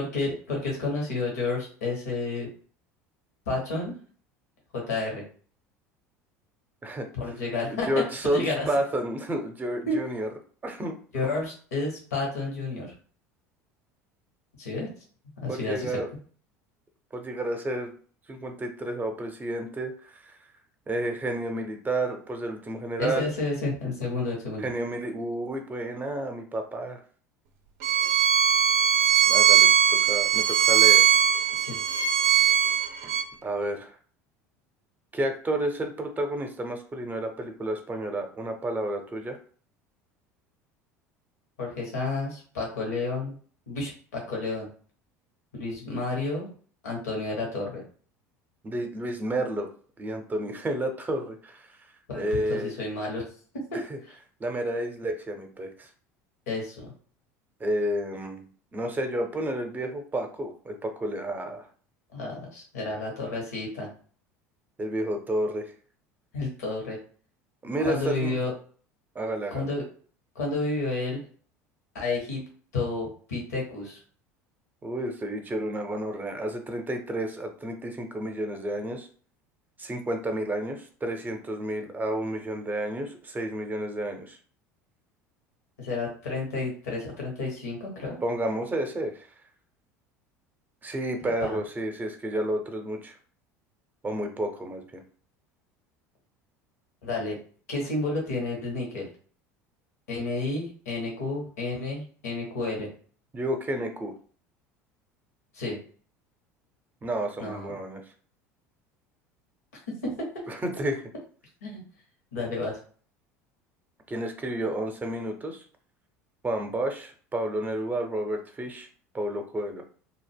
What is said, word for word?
Porque, porque es conocido George S. Patton, J R, por llegar, George Sos llegar a Patton Junior George S. Patton Junior ¿Sí ves? Por Así, así se... llegar, por llegar a ser cincuenta y tres presidente, eh, genio militar, pues el último Ese, general, ese, ese, el segundo, el segundo. genio militar, uy, buena, mi papá, hágale, toca, me toca leer. Sí. A ver, ¿qué actor es el protagonista masculino de la película española Una palabra tuya? Jorge Sanz, Paco León, Bish, Paco León, Luis Mario, Antonio de la Torre. De Luis Merlo y Antonio de la Torre. Bueno, entonces Eh, soy malo. la mera dislexia, mi pex. Eso. Eh, no sé, yo voy a poner el viejo Paco, el Paco le ah, Ah, era la torrecita, el viejo Torre. el Torre. Mira, Cuando esta es un... vivió, Hágale, hágale. cuando, cuando vivió él a Egyptopithecus. Uy, este bicho era una gonorrea. Hace treinta y tres a treinta y cinco millones de años, cincuenta mil años, trescientos mil a un millón de años, seis millones de años. Será treinta y tres o treinta y cinco, creo. Pongamos ese. Sí, perro, Epa. sí, sí, es que ya lo otro es mucho. O muy poco, más bien. Dale. ¿Qué símbolo tiene el níquel? N I, N Q, N, N Q L. Yo digo que N Q. Sí. No, son muy No. huevones. Sí. Dale, vas. ¿Quién escribió once minutos? Juan Bosch, Pablo Neruda, Robert Fish, Paulo Coelho.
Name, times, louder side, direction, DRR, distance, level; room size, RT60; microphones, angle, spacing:
voice 1, 0.0-2.5 3.5-4.0 4.7-5.2 7.1-7.9 8.2-8.7 9.9-10.0 11.1-12.9 14.6-14.9 15.4-16.0 23.0-24.7 31.6-31.8 41.6-43.3 43.7-44.7 45.5-46.5 46.8-47.8 52.1-52.2 52.5-53.2 53.7-54.1 56.5-56.9 62.1-63.9 66.3-67.0 67.8-68.5 69.5-69.8 70.3-71.2 71.9-72.4 72.7-74.0 85.8-88.2 91.4-91.6 97.0-97.4 97.7-99.1 100.1-102.9 105.5-105.8 107.4-107.8 110.0-110.1 111.6-111.8 112.3-112.8, left 3 dB, 80° left, -1 dB, 1.0 m, -31 dB
voice 2, 7.7-8.4 8.7-10.3 10.6-11.3 15.5-16.1 17.1-17.9 18.3-20.4 20.9-23.3 24.6-27.0 29.3-31.0 33.0-33.1 33.4-34.0 35.1-39.4 48.6-49.7 50.0-51.9 52.1-52.7 53.9-54.0 54.4-55.9 57.6-58.5 58.7-61.7 64.8-65.7 67.6-68.4 69.1-69.7 74.8-79.1 79.8-84.4 88.2-89.3 90.8-93.2 94.0-95.0 103.3-104.1 107.0-108.0 110.5-111.0 114.1-115.7 116.4-118.9 119.1-119.8, right 1 dB, 20° right, 5 dB, 0.6 m, -31 dB
Bowed string instrument, 27.8-33.2, right 9 dB, 65° right, 0.4 m, -20 dB
2.3 x 2.0 x 3.4 m, 0.44 s
hypercardioid pair, 75°, 8 cm